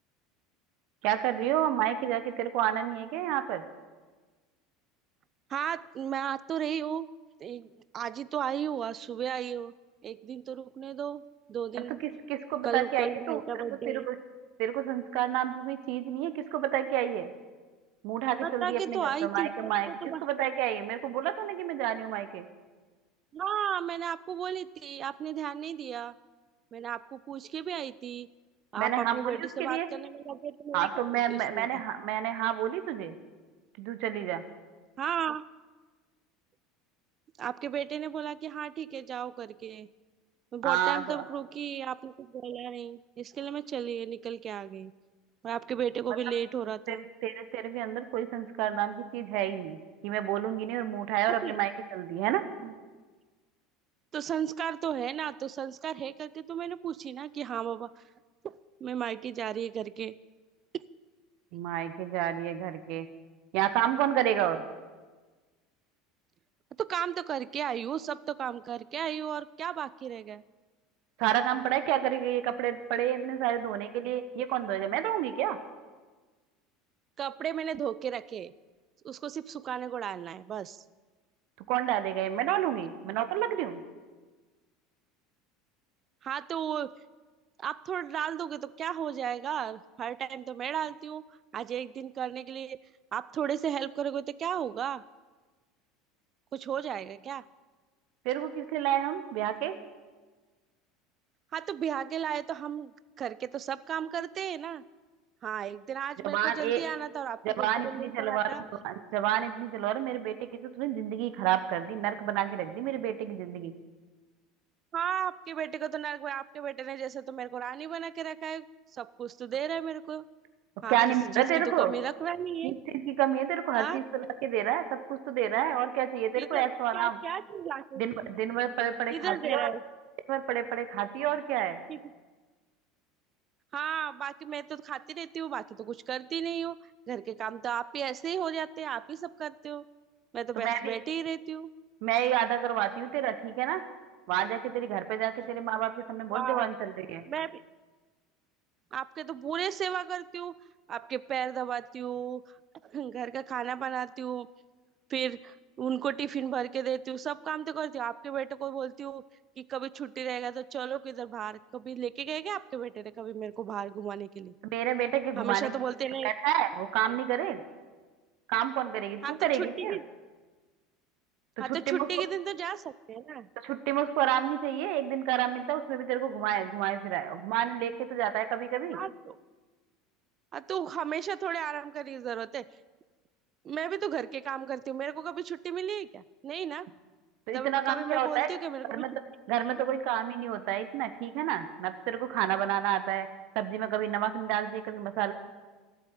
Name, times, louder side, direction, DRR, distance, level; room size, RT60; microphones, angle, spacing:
voice 1, 1.0-3.6 11.8-13.4 13.9-14.2 14.6-17.3 18.0-19.9 20.2-22.5 28.8-29.9 30.7-33.2 33.8-34.4 40.6-41.3 46.9-49.8 50.0-52.7 61.5-63.1 63.5-64.6 71.2-75.6 81.7-83.8 98.2-99.8 106.2-106.9 107.4-108.4 108.8-113.7 120.9-121.9 122.9-127.2 128.0-129.7 130.3-131.8 140.6-141.0 142.0-143.8 144.3-147.2 164.7-165.7 166.2-167.6 168.5-170.0 171.6-172.1 173.6-179.0 187.5-188.5 188.9-189.1 189.5-193.3 193.5-195.3, right 12 dB, 60° right, 11 dB, 0.9 m, -30 dB
voice 2, 5.5-7.1 7.4-9.7 10.0-11.2 11.5-12.0 12.6-14.1 18.4-20.2 23.3-26.1 26.7-28.3 28.7-30.9 31.1-31.8 35.0-35.4 37.4-39.9 40.5-44.9 45.4-47.1 51.4-51.6 54.1-57.9 58.4-60.2 66.8-70.4 77.2-78.5 79.0-80.8 86.2-86.9 87.6-91.3 91.5-92.8 93.1-95.0 96.5-97.5 101.5-102.9 103.2-104.8 105.4-108.6 114.9-118.6 118.9-120.3 120.8-121.0 121.3-122.7 123.7-124.0 126.4-126.7 126.9-128.0 129.1-129.8 131.9-132.0 133.7-136.8 137.1-139.8 140.3-141.7 146.3-146.7 147.3-147.6 148.9-150.6 150.9-152.6 152.8-154.5 155.1-159.2 159.6-164.5 165.4-166.3 167.0-167.2 169.2-170.0 171.6-173.5 178.9-179.4 180.5-182.7 183.6-186.9 187.5-189.0 189.6-189.8, right 9 dB, 40° right, 18 dB, 0.4 m, -34 dB
13.0 x 7.5 x 8.3 m, 1.3 s
figure-of-eight pair, 75°, 0 cm